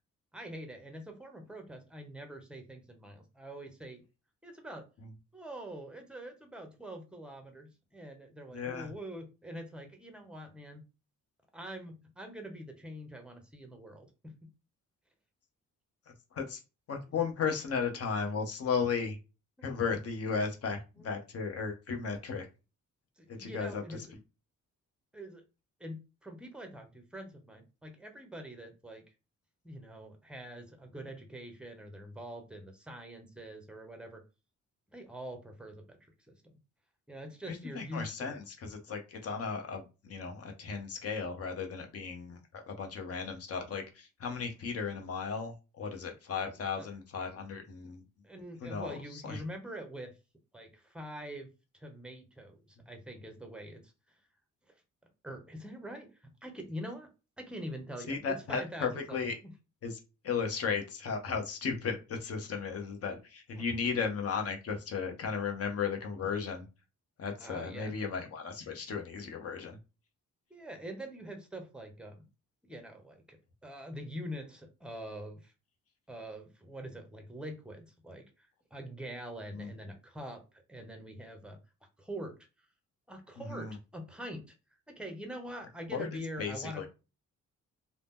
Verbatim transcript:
I hate it. And as a form of protest, I never say things in miles. I always say, it's about, oh, it's a, it's about twelve kilometers. And they're like, yeah. whoa, whoa. And it's like, you know what, man? I'm, I'm going to be the change I want to see in the world. Let's, let's one person at a time. We'll slowly convert the U S back, back to, or to metric. Get you, you guys know, up to speed. And from people I talk to, friends of mine, like everybody that's like, you know, has a good education or they're involved in the sciences or whatever, they all prefer the metric system. You know, it's just your. It makes more sense because it's like it's on a, a you know a ten scale rather than it being a bunch of random stuff. Like how many feet are in a mile? What is it? Five thousand five hundred and. And, and well, you, you remember it with like five tomatoes, I think is the way it's. Or is that right? I can. You know what? I can't even tell See, you. That, that perfectly is illustrates how, how stupid the system is. Is that if you need a mnemonic just to kind of remember the conversion, that's uh, uh, yeah. maybe you might want to switch to an easier version. Yeah, and then you have stuff like, um, you know, like uh, the units of of what is it like liquids, like a gallon, mm-hmm. and then a cup, and then we have a, a quart, a quart, mm-hmm. a pint. Okay, you know what? I get a beer. I want to.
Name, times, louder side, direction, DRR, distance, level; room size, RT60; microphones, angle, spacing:
voice 1, 0.3-4.0 4.4-4.9 5.3-10.8 11.5-14.3 18.2-18.3 21.0-21.1 23.2-24.0 25.1-25.4 25.8-29.0 29.6-34.2 34.9-36.1 36.4-36.6 37.1-38.4 46.8-46.9 48.2-50.1 50.5-51.5 51.7-53.9 55.2-57.1 57.4-59.2 59.4-59.5 63.6-63.7 67.4-67.9 70.5-72.3 72.7-75.5 76.1-81.6 82.0-82.4 83.1-84.6 84.9-86.9, equal, 5° right, 4 dB, 0.6 m, -44 dB
voice 2, 8.5-8.9 16.3-16.6 16.9-19.2 19.6-22.5 23.3-24.0 37.5-48.0 48.6-49.4 58.1-59.4 59.8-60.0 60.2-66.7 67.2-69.8 79.5-79.7 83.4-83.8 85.9-86.1 86.4-86.9, left 5 dB, 50° left, 4 dB, 0.8 m, -35 dB
2.7 x 2.0 x 3.5 m, 0.29 s
cardioid pair, 140°, 30 cm